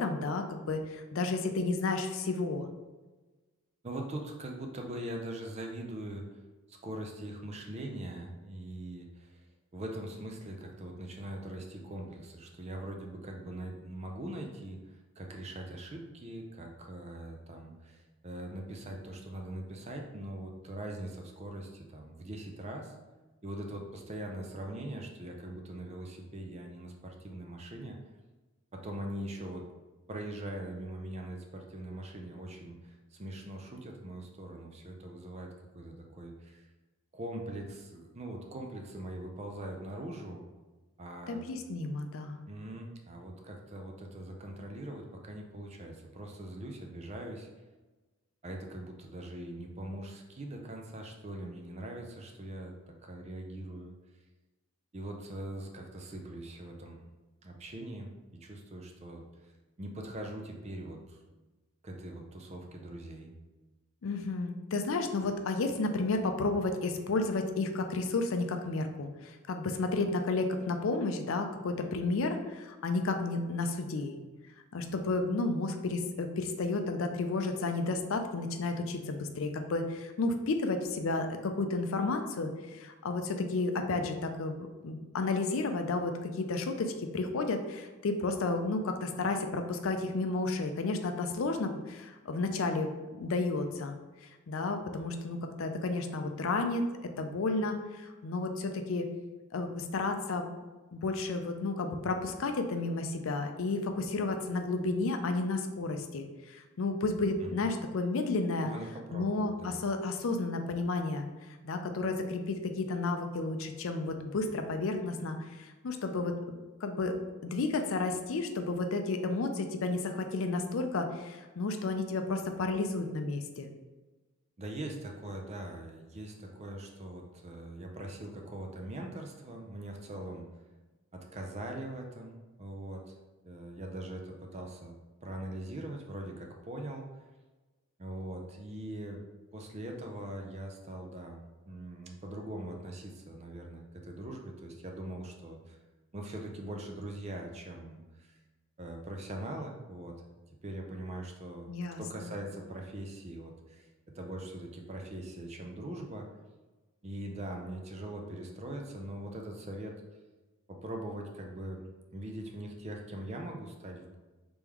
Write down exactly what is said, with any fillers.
Там, да, как бы даже если ты не знаешь всего. Ну вот тут как будто бы я даже завидую скорости их мышления, и в этом смысле как-то вот начинают расти комплексы, что я вроде бы как бы най могу найти, как решать ошибки, как, э, там, э, написать то, что надо написать, но вот разница в скорости там в десять раз, и вот это вот постоянное сравнение, что я как будто на велосипеде, а не на спортивной машине. Потом они еще вот, проезжая мимо меня на этой спортивной машине, очень смешно шутят в мою сторону. Все это вызывает какой-то такой комплекс. Ну вот комплексы мои выползают наружу, Это а, объяснимо, да. м, а вот как-то вот это законтролировать пока не получается. Просто злюсь, обижаюсь, а это как будто даже и не по-мужски до конца, что ли. Мне не нравится, что я так а, реагирую. И вот э, с- как-то сыплюсь в этом общении и чувствую, что не подхожу теперь вот к этой вот тусовке друзей. Мгм. Ты знаешь, ну вот, а если, например, попробовать использовать их как ресурс, а не как мерку? Как бы смотреть на коллег как на помощь, да, какой-то пример, а не как не- на судей. А Чтобы, ну, мозг перес- э, перестает тогда тревожиться о недостатке, начинает учиться быстрее, как бы, ну, впитывать в себя какую-то информацию, а вот все-таки, опять же, так э, м, анализировать, да, вот какие-то шуточки приходят, ты просто, ну, как-то старайся пропускать их мимо ушей. Конечно, это сложно вначале дается, да, потому что, ну, как-то это, конечно, вот ранит, это больно, но вот все-таки стараться больше вот, ну, как бы пропускать это мимо себя и фокусироваться на глубине, а не на скорости. Ну, пусть будет, знаешь, Мгм. такое Ну, медленное, надо попробовать, но да. осо- осознанное понимание, да, которое закрепит какие-то навыки лучше, чем вот быстро, поверхностно, ну, чтобы вот как бы двигаться, расти, чтобы вот эти эмоции тебя не захватили настолько, ну, что они тебя просто парализуют на месте. Да, есть такое, да, есть такое, что вот э, я просил какого-то менторства, мне в целом отказали в этом, вот. Э, Я даже это пытался проанализировать, вроде как понял, вот. И после этого я стал, да, м, по-другому относиться, наверное, к этой дружбе. То есть я думал, что мы все-таки больше друзья, чем э, профессионалы, вот. Теперь я понимаю, что что Ясно. касается профессии, вот это больше все-таки профессия, чем дружба. И да, мне тяжело перестроиться, но вот этот совет попробовать как бы видеть в них тех, кем я могу стать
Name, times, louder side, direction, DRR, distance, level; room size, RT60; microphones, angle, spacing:
voice 1, 0.0-2.7 41.3-42.4 64.0-74.2 74.7-92.9 93.2-94.0 94.5-96.9 97.2-99.1 99.5-100.5 100.9-108.7 109.1-111.3 111.6-116.4 116.8-117.2 117.4-123.7 151.7-152.3, left 3 dB, 65° left, 6 dB, 0.4 m, -32 dB
voice 2, 3.8-6.4 6.7-9.5 9.7-23.0 23.4-28.0 28.7-29.6 30.1-36.7 37.1-40.4 41.0-41.4 42.5-47.5 48.4-54.0 54.9-57.0 57.4-58.1 58.4-59.5 59.8-61.4 61.8-63.3 107.4-107.7 108.6-109.8 124.6-130.5 131.1-133.2 133.4-134.9 135.2-137.2 138.0-139.2 139.5-145.8 146.1-148.4 148.8-150.2 150.6-151.7 152.0-153.9 154.1-156.3 157.0-160.0 160.7-161.8 162.1-164.2, right 1 dB, 30° right, 2 dB, 0.5 m, -42 dB
3.4 x 3.1 x 3.5 m, 1.2 s
head